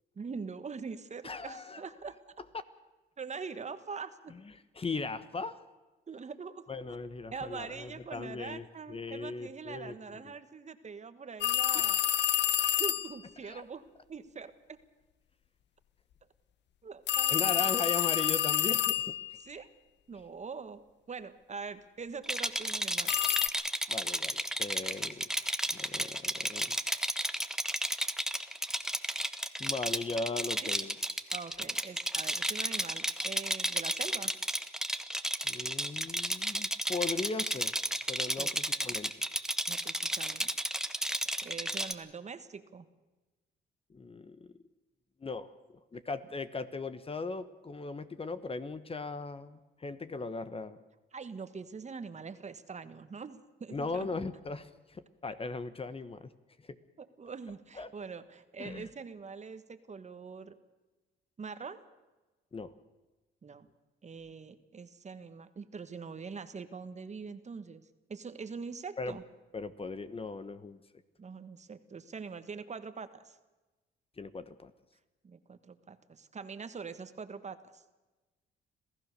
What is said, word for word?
Ay, no, ni cerca. Una jirafa. ¿Jirafa? Claro. Bueno, el Es jirafa amarillo claramente con también. naranja. Es más, te Sí, dije la de la sí, naranja a sí. ver si se te iba por ahí la un ciervo, ni cerca. Es Ay, naranja y amarillo también. ¿sí? No. Bueno, a ver, piensa tú rápido en un animal. Vale, vale. Eh, vale, ya lo tengo. Ah, ok, es, a ver, es un animal eh, de la selva. Mm, podría ser, pero no Ok, precisamente. no precisamente. Es un animal doméstico. Mm, no, de ca- eh, categorizado como doméstico no, pero hay mucha gente que lo agarra. Ay, no pienses en animales re extraños, ¿no? No, no es extraño. Ay, era mucho animal. Bueno, e- ¿ese animal es de color marrón? No, No. Eh, ese animal, Ay, pero si no vive en la selva, ¿dónde vive entonces? ¿Eso es un pero, insecto? pero podría, no, no es un insecto. No es un insecto. Ese animal tiene cuatro patas. Tiene cuatro patas. De cuatro patas. Camina sobre esas cuatro patas.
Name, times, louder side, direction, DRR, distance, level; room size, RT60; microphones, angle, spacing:
voice 1, 0.1-2.2 3.2-4.3 6.1-6.7 7.3-12.0 12.8-13.8 14.1-14.8 16.8-17.9 19.4-19.7 20.1-20.8 21.1-23.1 30.6-30.7 31.3-34.3 38.4-38.5 39.7-40.5 41.4-42.8 51.1-54.1 57.0-60.5 61.4-61.8 63.4-63.7 64.0-67.8 68.1-69.2 71.2-73.4 75.2-77.8, right 5 dB, 35° right, 11 dB, 1.4 m, -43 dB
voice 2, 1.2-1.8 4.3-4.4 4.7-5.6 6.7-10.3 11.7-12.0 13.4-13.6 17.3-19.1 23.9-25.3 25.7-26.8 29.6-31.0 35.4-37.7 38.1-39.1 43.9-44.5 45.2-45.5 45.9-50.8 53.7-56.3 56.6-56.8 57.8-57.9 58.6-58.9 62.5-62.7 69.0-69.2 69.5-70.8 74.2-74.7, left 3 dB, 30° left, 13 dB, 1.1 m, -38 dB
sound 1, 11.4-13.1 17.1-19.4 23.1-23.5, left 12 dB, 60° left, 0.9 m, -28 dB
Rattle, 22.2-41.9, right 1 dB, 5° right, 1.2 m, -33 dB
27.0 x 15.5 x 6.7 m, 1.2 s
cardioid pair, 90°, 20 cm